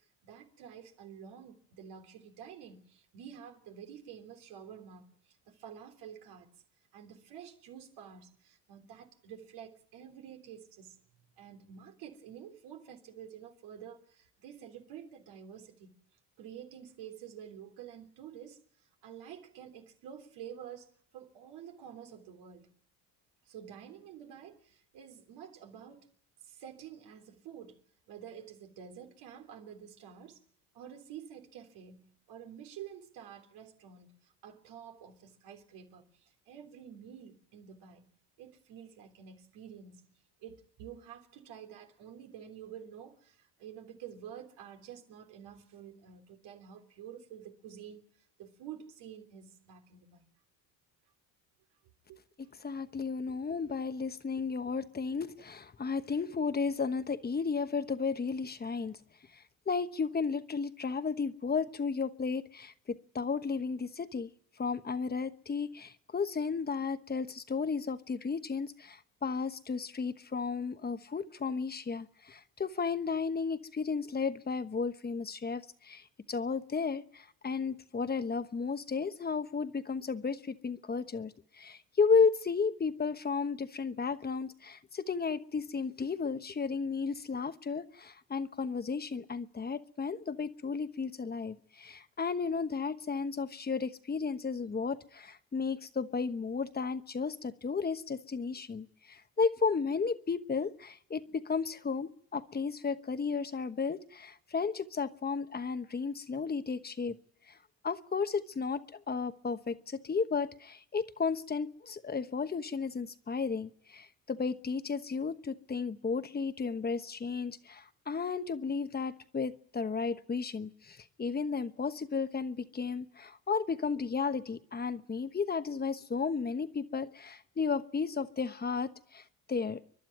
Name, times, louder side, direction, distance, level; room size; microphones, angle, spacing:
voice 1, 0.2-6.5 6.9-11.0 11.4-15.9 16.4-18.6 19.0-22.7 23.5-26.1 26.4-27.8 28.1-30.5 30.7-38.1 38.4-48.0 48.4-50.3 52.1-52.2, right 9 dB, 80° right, 3.5 m, -49 dB
voice 2, 52.6-59.0 59.3-64.3 64.6-107.2 107.5-107.6 107.8-129.9, left 5 dB, 25° left, 1.1 m, -33 dB
29.5 x 11.5 x 9.3 m
cardioid pair, 105°, 40 cm